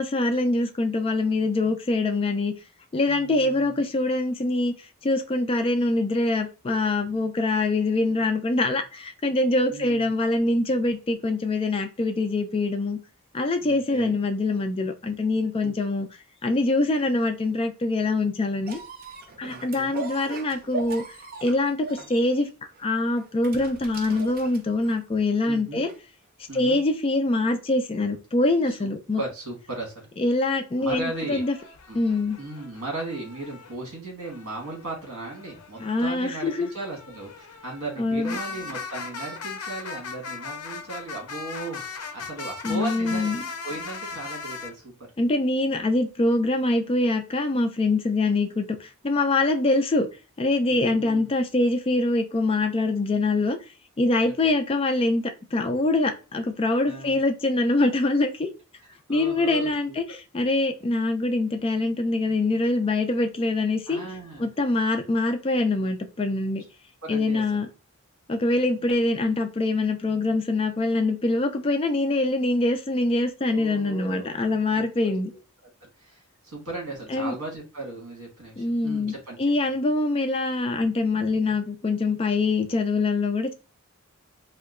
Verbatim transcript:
సార్‌లని జూసుకుంటూ వాళ్ళ మీద జోక్స్ ఏయడం గాని, లేదంటే ఎవరో ఒక స్టూడెంట్స్‌ని చూసుకుంటూ "అరే! నువ్వు నిద్ర ఆహ్, పోకురా ఇది వినరా" అనుకుంటా అలా కొంచెం జోక్స్ ఏయడం, వాళ్ళని నించోబెట్టి కొంచెం ఏదైనా యాక్టివిటీ జేపియడము, అలా ఓకే. చేసేదాన్ని మధ్యలో మధ్యలో. అంటే నేను కొంచెము అన్నీ జూసానన్నమాట ఇంటరాక్టివ్‌గా ఎలా ఉంచాలని. ఆహ్, దాని ద్వారా నాకు ఎలా అంటే ఒక స్టేజ్ ఆ ప్రోగ్రామ్‌తో ఆ అనుభవంతో నాకు ఎలా హుహు. అంటే హుహు. స్టేజ్ ఫియర్ మార్చేసింది. పోయిందసలు. మొ సూపర్! సూపరసలు. ఎలా నేనెంత మరది పెద్ద హ్మ్. హ్మ్. మరది మీరు పోషించింది మామూలు పాత్రనా అండి? మొత్తాన్ని ఆ! నడిపించాలసలు. అందరిని అవును. పిలవాలి, మొత్తాన్ని నడిపించాలి, అందరిని నవ్వించాలి. అబ్బో! అసలు పోవాలి హ్మ్. నిజంగా. పోయిందంటే చాలా గ్రేట్ అది సూపర్. అంటే నేను అది ప్రోగ్రామ్ అయిపోయాక మా ఫ్రెండ్స్ గాని, కుటుం అంటే మా వాళ్ళకి దెలుసు. అరే! ఇది అంటే హుహు. అంత స్టేజ్ ఫియర్ ఎక్కువ మాట్లాడదు జనాల్లో. ఇది ఓకే. అయిపోయాక వాళ్ళెంత ప్రౌడ్‌గా ఒక ప్రౌడ్ ఆ! ఫీల్ వచ్చిందన్నమాట వాళ్ళకి. నేను ఓహో! గూడా ఎలా అంటే సూపర్. అరే! నాకు గూడా ఇంత టాలెంట్ ఉంది గదా! ఇన్ని రోజులు బయట పెట్టలేదనేసి ఆ! మొత్తం మార్ మారిపోయానన్నమాట అప్పటి నుండి. సూపరండి ఏదైనా అసలు. ఒకవేళ ఇప్పుడు ఏదైనా అంటే అప్పుడు ఏమన్నా ప్రోగ్రామ్స్ ఉన్నా ఒకవేళ నన్ను పిలవకపోయినా నేనే ఎళ్లి నేను జేస్తా, నేను జేస్తా ఓహో! అనేదాన్నన్నమాట. అలా సూపర్! మారిపోయింది. సూపరసలు. సూపరండి అసలు. అండ్ చాలా బా చెప్పారు మీరు చెప్పిన విషయం. హ్మ్. హ్మ్. చెప్పండి. ఈ చెప్పండి. అనుభవం ఎలా అంటే మళ్ళీ నాకు కొంచెం పై చదువులలో గూడా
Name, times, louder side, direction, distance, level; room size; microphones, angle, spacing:
voice 1, 0.0-2.5 2.9-13.0 13.3-16.1 16.4-18.8 19.4-22.5 22.8-25.9 26.5-29.2 30.2-31.5 31.9-32.4 35.8-36.7 38.0-38.4 42.6-43.4 45.2-50.1 50.4-53.6 54.0-58.5 59.1-64.0 64.4-66.6 67.1-67.7 68.3-75.3 77.1-77.4 78.6-79.1 79.4-83.5, left 2 dB, 25° left, 0.3 m, -24 dB
voice 2, 3.1-3.8 9.7-10.2 13.6-14.2 15.6-15.7 19.5-19.9 25.4-25.8 26.5-26.8 28.7-28.9 29.1-30.1 30.8-31.4 31.9-32.0 32.4-43.3 43.6-45.1 50.7-51.3 54.2-54.6 56.8-57.2 58.8-59.9 63.9-64.5 67.0-67.6 73.4-74.3 74.7-74.9 75.8-79.4, right 2 dB, 65° right, 1.3 m, -37 dB
sound 1, 18.7-25.1 25.9-26.0, right 3 dB, 40° right, 0.4 m, -38 dB
sound 2, 30.8-33.7 34.2-44.7, left 5 dB, 80° left, 0.6 m, -39 dB
2.8 x 2.2 x 3.5 m
head